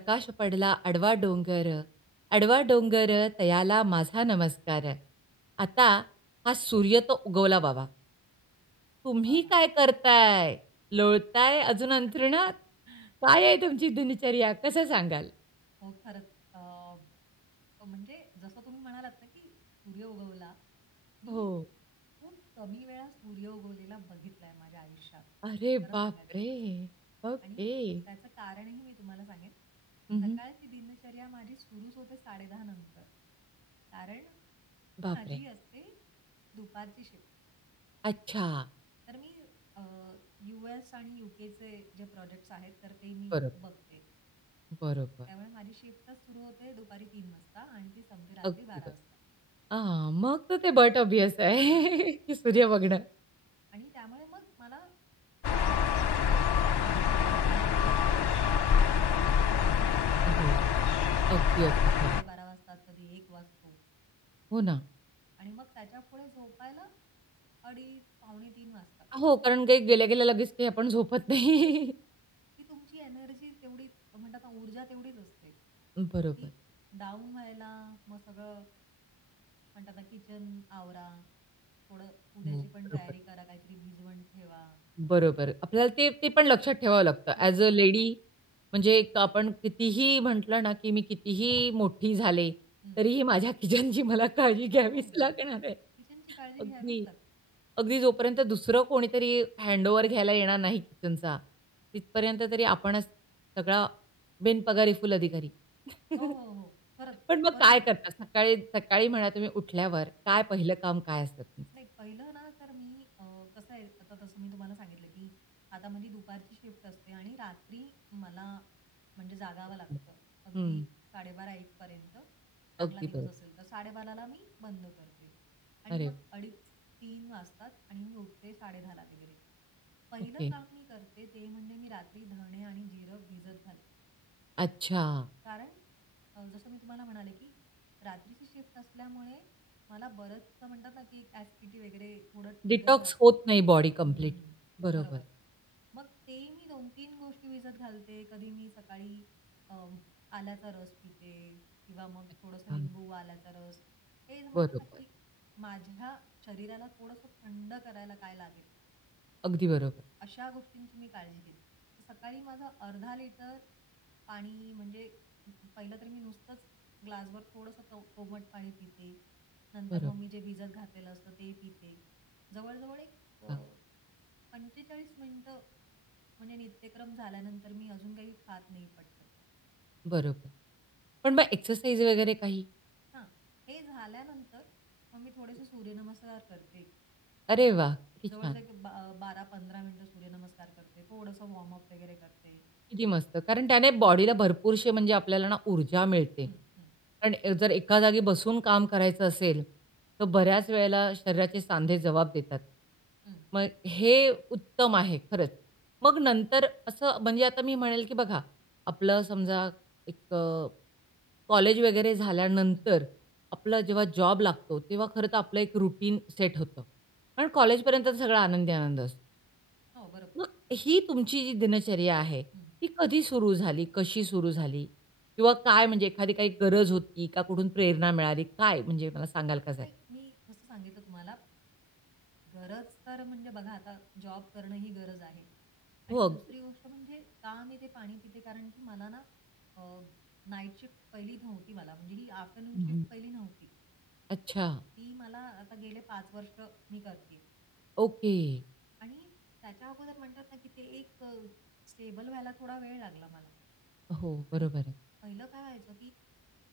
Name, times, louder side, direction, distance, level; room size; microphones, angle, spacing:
voice 1, 0.0-1.9 2.3-5.0 5.6-6.0 6.4-7.9 9.0-10.6 10.9-12.5 13.2-15.3 21.3-21.6 25.4-26.9 27.2-28.0 30.1-30.4 35.0-35.2 38.0-38.7 43.3-43.5 44.8-45.1 48.4-48.5 49.7-53.0 60.3-60.6 61.3-61.7 62.0-62.2 64.5-64.8 69.1-71.9 76.0-76.4 82.4-82.6 85.0-88.2 88.7-92.5 93.0-95.7 96.6-97.1 97.8-101.4 101.9-103.0 103.6-103.9 104.4-105.5 106.1-106.3 107.3-108.0 108.3-111.3 120.5-120.9 122.8-123.3 125.9-126.1 130.4-130.5 134.6-135.3 142.6-144.3 144.8-145.1 152.7-152.9 154.5-154.7 159.4-159.9 169.9-170.1 173.5-173.6 180.0-180.3 181.2-182.6 187.5-188.0 188.4-188.5 192.9-196.5 197.2-199.6 200.2-202.6 203.5-205.5 206.0-206.7 207.0-208.4 208.9-209.7 210.3-210.7 211.5-213.1 213.7-216.7 217.4-219.1 220.4-222.4 223.0-224.9 225.4-229.9 236.1-236.4 242.8-243.0 244.5-244.8 248.0-248.6 254.1-254.8, right 3 dB, 10° right, 0.5 m, -26 dB
voice 2, 15.8-16.2 16.5-17.1 17.8-19.5 19.8-20.6 21.2-21.5 22.2-25.2 25.8-26.4 27.4-27.7 28.1-29.5 30.2-33.1 33.9-34.3 35.1-35.9 36.5-37.2 39.1-39.5 39.8-44.0 45.3-49.0 51.7-51.8 53.7-54.9 55.5-56.5 56.8-59.6 60.0-60.8 61.8-63.8 65.4-66.9 67.6-68.9 71.5-71.7 72.7-75.5 76.4-76.5 76.9-78.7 79.7-81.3 81.9-84.8 87.4-87.8 92.8-93.0 94.7-95.4 96.0-97.2 106.2-106.7 107.0-107.2 107.5-107.9 111.7-115.3 115.7-118.6 119.2-120.2 120.4-120.8 121.1-122.2 122.8-125.3 125.8-126.5 127.0-129.4 130.1-133.8 135.4-135.8 136.3-137.5 138.0-139.4 139.9-143.1 144.0-144.6 144.9-145.2 145.9-149.2 149.7-150.0 150.3-151.6 151.9-153.8 154.3-154.7 155.0-155.1 155.6-158.7 160.2-161.5 162.1-163.6 164.3-165.1 165.8-166.6 167.0-169.2 169.7-172.0 172.5-173.1 173.4-173.8 174.5-175.6 176.4-179.3 183.1-183.3 183.7-184.6 185.1-186.9 187.6-187.8 188.3-192.6 196.4-196.9 203.2-203.5 212.7-212.9 219.9-220.3 222.5-222.7 229.8-231.4 232.5-235.5 236.1-239.2 239.8-240.1 240.5-242.8 243.1-243.5 245.0-247.4 249.0-249.3 249.6-251.5 252.0-253.5 254.5-254.7 255.2-256.1, right 5 dB, 75° right, 2.0 m, -48 dB
sound 1, 55.4-62.2, left 7 dB, 60° left, 0.6 m, -26 dB
9.0 x 6.9 x 7.3 m
wide cardioid pair, 80°, 46 cm